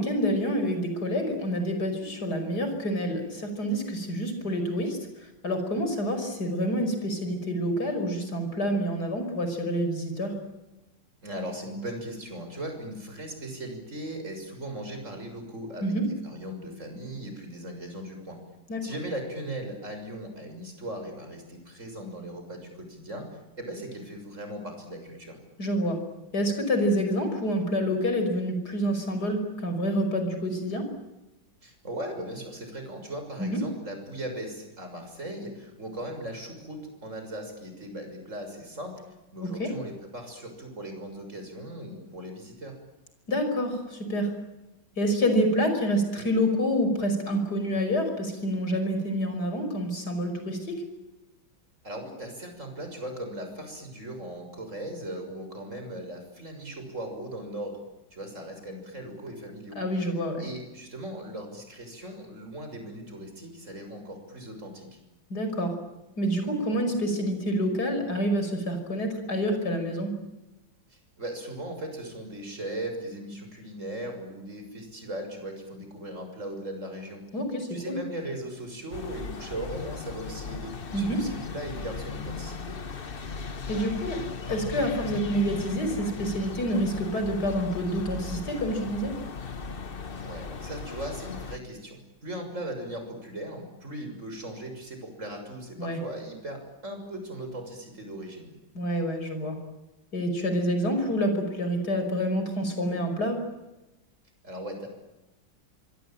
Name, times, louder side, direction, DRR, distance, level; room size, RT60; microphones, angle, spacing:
voice 1, 0.0-5.0 5.4-10.4 15.8-16.1 18.7-18.8 25.6-26.0 26.3-30.9 33.4-33.6 39.4-39.7 43.3-44.3 45.0-50.8 59.8-60.4 65.3-65.7 66.2-70.2 77.3-78.0 80.9-81.2 83.7-84.2 84.5-89.2 95.8-96.0 98.7-99.6 100.1-103.4, equal, 55° left, 6 dB, 6.0 m, -27 dB
voice 2, 11.2-18.4 18.8-25.4 31.6-39.0 39.3-42.8 51.8-57.8 58.1-60.1 60.4-64.9 70.9-77.3 77.7-82.8 90.1-98.5 104.4-104.9, right 1 dB, 40° right, 5 dB, 6.9 m, -38 dB
sound 1, 78.9-91.6, left 5 dB, 35° left, 1.1 m, -37 dB
26.0 x 23.5 x 9.0 m, 1.0 s
omnidirectional pair, 2.1 m